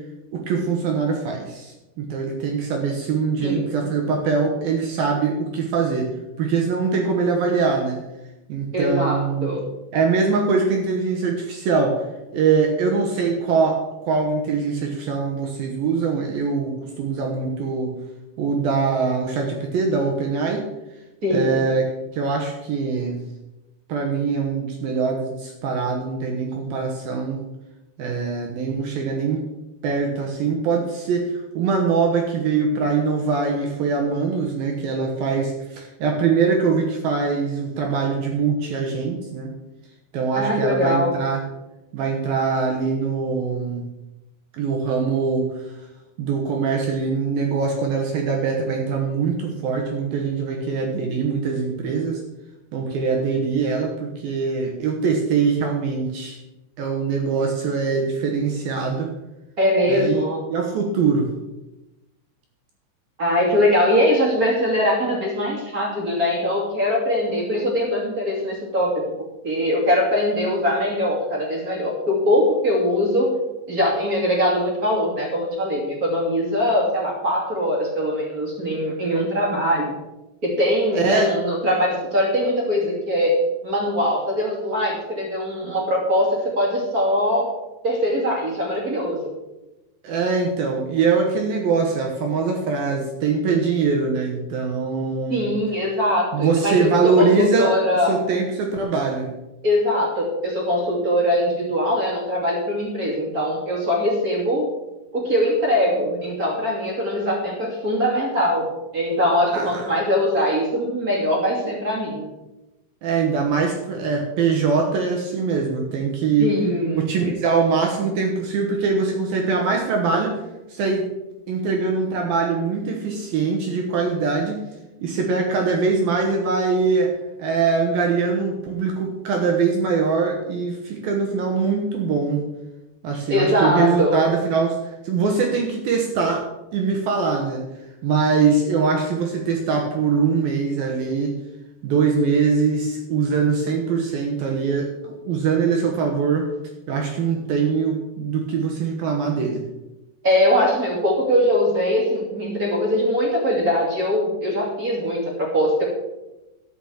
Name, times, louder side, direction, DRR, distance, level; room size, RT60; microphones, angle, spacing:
voice 1, 0.3-6.1 6.4-8.0 8.5-9.5 9.9-12.0 12.3-17.9 18.4-20.6 21.3-23.2 23.9-27.4 28.0-29.4 29.8-39.5 40.1-41.4 41.9-43.9 44.6-45.5 46.2-52.2 52.7-56.4 56.8-59.1 59.9-60.2 60.5-61.3 80.9-81.3 90.0-95.6 96.3-97.7 98.1-99.3 109.5-109.8 113.0-116.5 117.0-120.4 120.7-121.0 121.5-124.6 125.0-127.1 127.4-132.4 133.0-134.8 135.0-136.4 136.7-137.6 138.0-141.4 141.8-146.5 146.9-149.6, right 5 dB, 75° right, 2 dB, 2.1 m, -22 dB
voice 2, 3.4-3.9 8.7-9.6 21.2-21.6 40.3-41.1 59.6-60.4 63.2-69.0 69.4-73.3 73.7-79.9 80.4-83.4 83.6-87.5 87.8-89.3 95.3-98.2 99.6-104.7 105.1-108.7 108.9-112.3 116.4-117.0 133.3-134.2 150.2-155.8, equal, 30° right, -2 dB, 1.6 m, -21 dB
12.0 x 6.4 x 7.1 m, 0.99 s
omnidirectional pair, 6.0 m